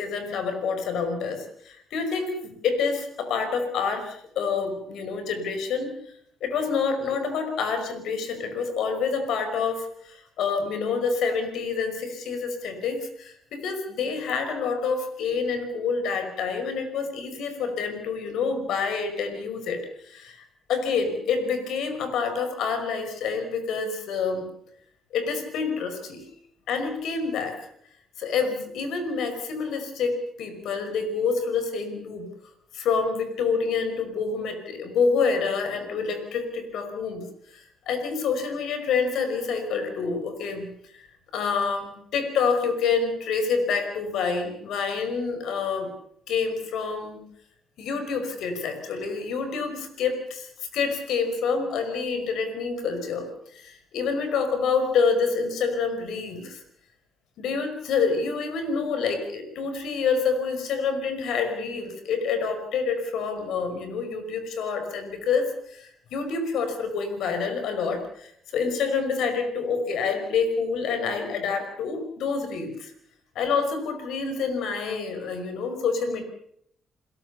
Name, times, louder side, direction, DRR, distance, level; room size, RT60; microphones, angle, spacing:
voice 1, 0.0-6.0 6.4-19.8 20.0-24.5 25.1-26.2 26.7-27.7 28.2-32.3 32.7-37.2 37.5-40.7 40.9-41.1 41.3-45.9 46.3-47.2 47.8-56.6 57.4-72.9 73.4-76.2, left 5 dB, 80° left, 7 dB, 5.3 m, -27 dB
28.0 x 17.0 x 7.0 m, 0.71 s
cardioid pair, 90°, 0 cm